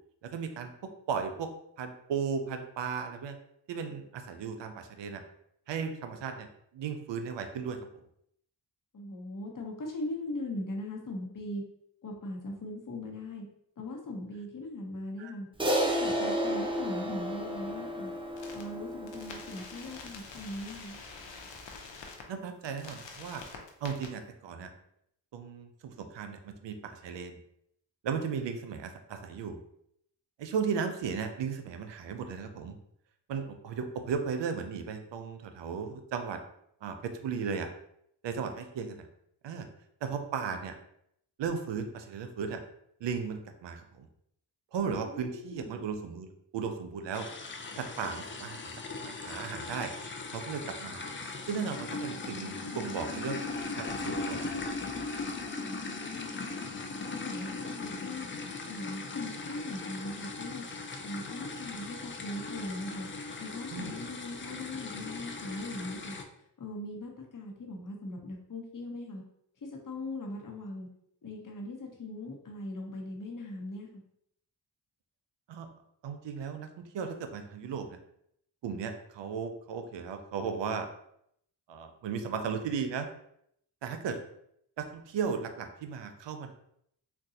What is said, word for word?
แล้วก็มีการพวกปล่อยพวกพันธุ์ปูพันธุ์ปลาอะไรพวกเนี้ยที่เป็นอาศัยอยู่ตามป่าชายเลนน่ะให้ธรรมชาติเนี่ยยิ่งฟื้นได้ไวขึ้นด้วยครับผมโอ้โฮแต่ว่าก็ใช้เวลานานเหมือนกันนะคะสองปีกว่าป่าจะฟื้นฟูมาได้แต่ว่าสองปีที่ผ่านมาเนี่ยค่ะนอกจากการทำให้เห็นผลดีแล้วเนี่ยค่ะเอ่อรู้สึกว่ามีสิ่งที่น่าประทับใจไหมคะน่าประทับใจแน่นอนเพราะว่าเอาจริงๆอะแต่ก่อนเนี่ยตรงสมุทรสงครามเนี่ยมันจะมีป่าชายเลนแล้วมันจะมีลิงสมัยอาศอาศัยอยู่ไอ้ช่วงที่น้ำเสียเนี่ยลิงสมัยมันหายไปหมดเลยนะครับผมมันอพยพอพยพไปเรื่อยเหมือนหนีไปตรงแถวๆจังหวัดอ่าเพชรบุรีเลยอะในจังหวัดใกล้เคียงกันน่ะอาแต่พอป่าเนี่ยเริ่มฟื้นป่าชายเลนเริ่มฟื้นอะลิงมันกลับมาครับผมเพราะเหมือนว่าพื้นที่อะมันอุดมสมบูรณ์อุดมสมบูรณ์แล้วสัตว์ป่ามันสามารถหาอาหารได้เขาก็เลยกลับมา ซึ่งแน่นอนมันก็เป็นสิ่งบ่งบอกในเรื่องของการต่อสู้กันอืมก็ถือว่าเป็นสิ่งที่เหมือนกันนะคะที่อ่าก็พยายามที่จะฟื้นฟูนะคะแล้วก็ขอให้ทางเจ้าหน้าที่เนี่ยนะคะอย่างเงี้ยค่ะเอ่อมีมาตรการที่แบบว่าสำหรับนักท่องเที่ยวไหมคะที่จะต้องระมัดระวังในการที่จะทิ้งอะไรลงไปในแม่น้ำเนี่ยค่ะเอาเอาจริงๆแล้วนักท่องเที่ยวถ้าเกิดมาทางยุโรปเนี่ยกลุ่มเนี้ยเขาเขาโอเคแล้วเขาบอกว่าเอ่อเหมือนมีสัมมาสำนึกที่ดีนะแต่ถ้าเกิดนักท่องเที่ยวหลักๆที่มาเข้ามา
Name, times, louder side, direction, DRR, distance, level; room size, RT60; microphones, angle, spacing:
voice 1, 0.2-0.7 1.1-1.5 1.8-3.4 3.7-5.2 5.7-6.5 6.7-7.8 15.2-15.3 22.3-23.4 23.8-24.7 25.3-27.4 28.0-29.6 30.4-32.8 33.3-36.4 36.8-37.7 38.2-39.0 39.4-39.7 40.0-40.7 41.4-42.6 43.0-44.1 44.7-46.3 46.5-47.3 47.8-48.6 49.0-49.9 50.3-51.0 51.5-53.4 53.8-54.4 63.7-63.9 75.5-75.7 76.0-78.0 78.6-80.9 81.7-83.1 83.8-84.2 84.8-86.5, right 6 dB, 75° right, 7 dB, 0.5 m, -35 dB
voice 2, 8.9-11.6 12.0-13.4 13.8-15.5 15.8-18.1 18.5-21.0 45.0-45.8 55.4-56.6 57.0-58.3 58.6-60.6 61.0-63.1 63.4-66.2 66.6-69.2 69.6-70.9 71.2-74.0, left 1 dB, 45° left, 1 dB, 0.9 m, -40 dB
Crash cymbal, 15.6-20.2, equal, 10° right, 0.6 m, -32 dB
sound 1, 18.4-18.6 19.1-22.2 22.6-24.1, left 4 dB, 90° left, 0.6 m, -46 dB
sound 2, 47.1-66.2, left 3 dB, 30° left, 0.4 m, -39 dB
3.7 x 2.2 x 2.7 m, 0.73 s
cardioid pair, 50°, 43 cm